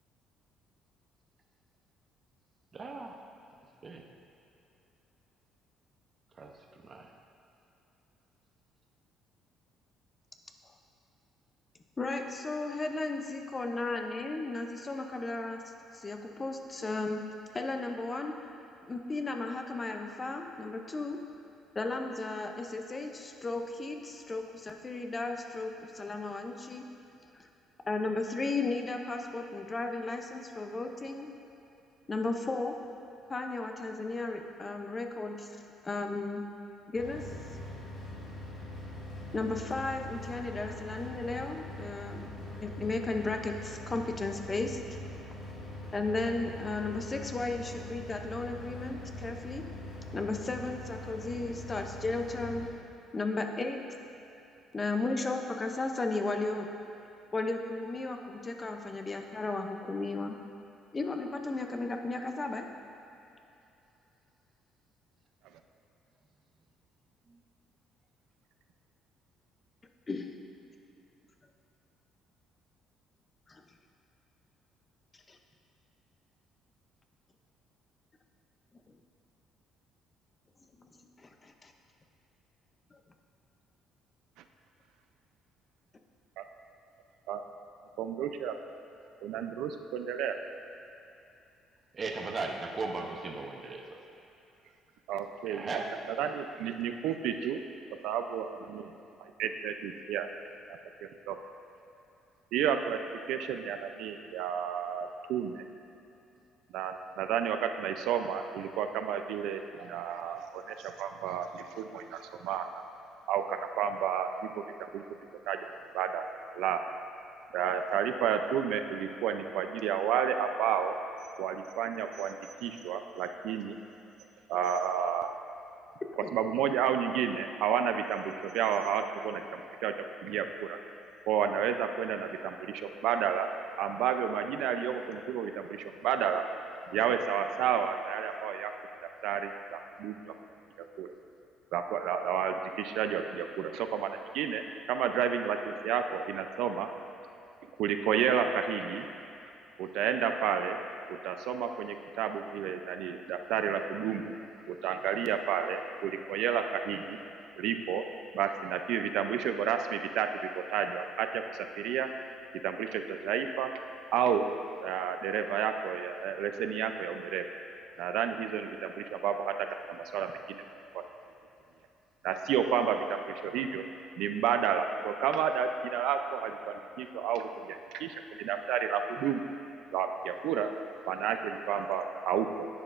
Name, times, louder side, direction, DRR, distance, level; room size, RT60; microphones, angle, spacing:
voice 1, 2.7-3.1 3.8-4.0 6.3-7.1 67.3-67.4 91.9-93.8 95.4-95.9, right 3 dB, 25° right, 2 dB, 0.6 m, -37 dB
voice 2, 12.0-15.6 15.9-17.2 17.5-18.5 18.8-21.2 21.7-26.8 27.3-27.5 27.8-31.3 32.1-32.8 33.3-35.5 35.8-36.5 36.9-37.3 39.3-44.8 45.9-49.6 50.1-52.7 53.1-53.8 54.7-56.7 57.3-60.4 60.9-62.7 70.1-70.3 73.5-73.6 75.3-75.4 80.8-81.7 126.1-126.3, left 3 dB, 15° left, 4 dB, 0.5 m, -35 dB
sound 1, 37.0-52.7, left 1 dB, 45° left, 1.6 m, -43 dB
voice 3, 88.0-88.6 89.2-90.4 95.1-95.8 96.2-97.6 98.0-98.9 99.2-100.3 101.3-101.4 102.5-105.6 106.7-112.8 113.3-114.6 114.9-115.0 115.5-115.7 115.9-116.8 117.5-120.9 121.4-122.4 122.6-123.8 124.5-125.3 126.3-129.9 130.2-130.8 131.3-133.5 133.8-136.4 136.9-138.7 139.2-140.3 141.0-141.1 141.7-144.6 144.9-146.9 147.8-149.1 149.8-150.8 151.1-154.3 154.7-157.2 157.6-158.0 158.3-161.4 161.8-162.1 162.6-163.7 164.1-164.5 164.8-167.4 168.0-170.6 172.2-173.8 174.2-179.4 179.9-180.7 181.1-182.7, right 8 dB, 80° right, 7 dB, 0.4 m, -31 dB
10.5 x 8.9 x 2.5 m, 2.8 s
cardioid pair, 175°, 0 cm